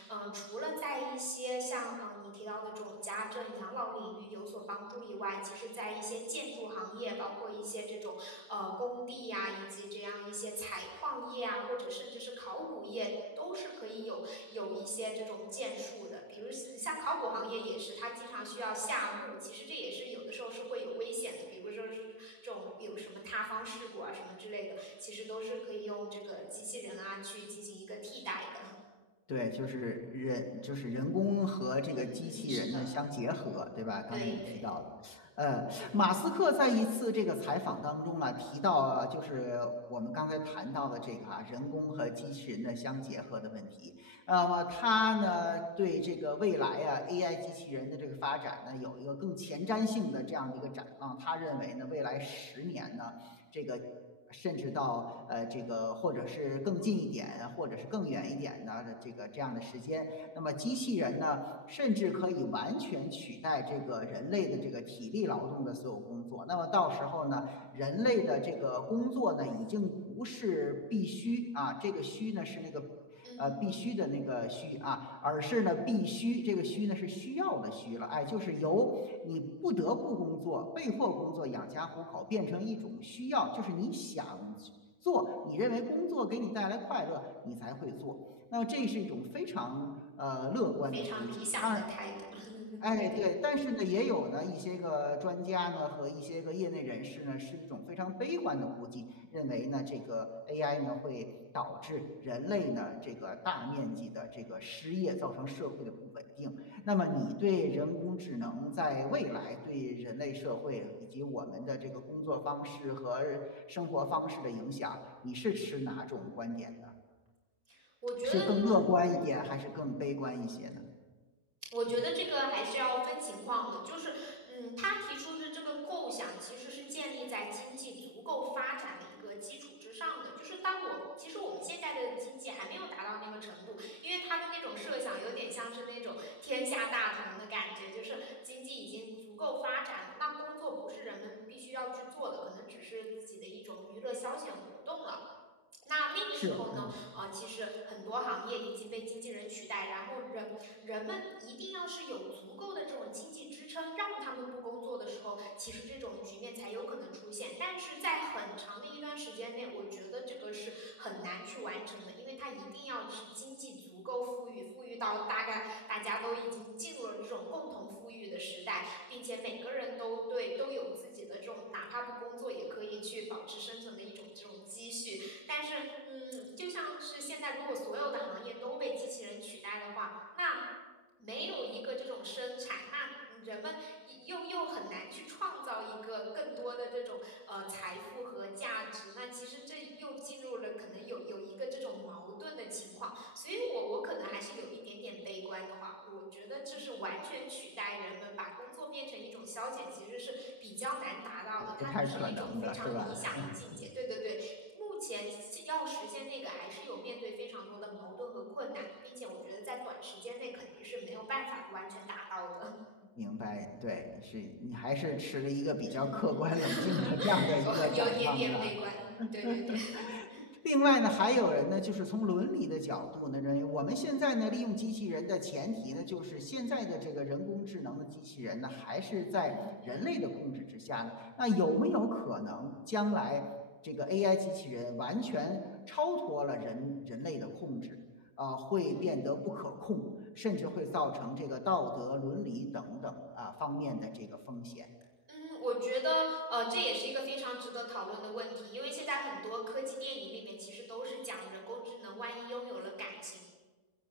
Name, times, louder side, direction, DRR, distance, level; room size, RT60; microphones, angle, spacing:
voice 1, 0.0-13.1 13.4-28.8 31.9-32.9 34.1-34.7 73.2-73.9 90.9-93.2 117.7-118.7 119.0-119.2 121.6-145.2 145.9-180.6 181.2-212.7 215.9-220.5 229.4-230.1 238.9-239.4 245.3-253.4, right 1 dB, 65° right, 0 dB, 8.5 m, -40 dB
voice 2, 29.3-53.8 54.3-72.9 73.2-84.7 85.0-88.2 88.5-89.9 90.2-91.9 92.8-101.3 101.5-116.9 118.2-120.9 121.9-122.0 146.1-147.0 201.6-203.8 213.2-218.7 219.2-229.6 229.8-233.5 233.8-235.6 235.9-238.0 238.4-240.1 240.4-244.9, left 3 dB, 75° left, 5 dB, 2.9 m, -34 dB
29.0 x 24.0 x 8.2 m, 1.2 s
omnidirectional pair, 1.6 m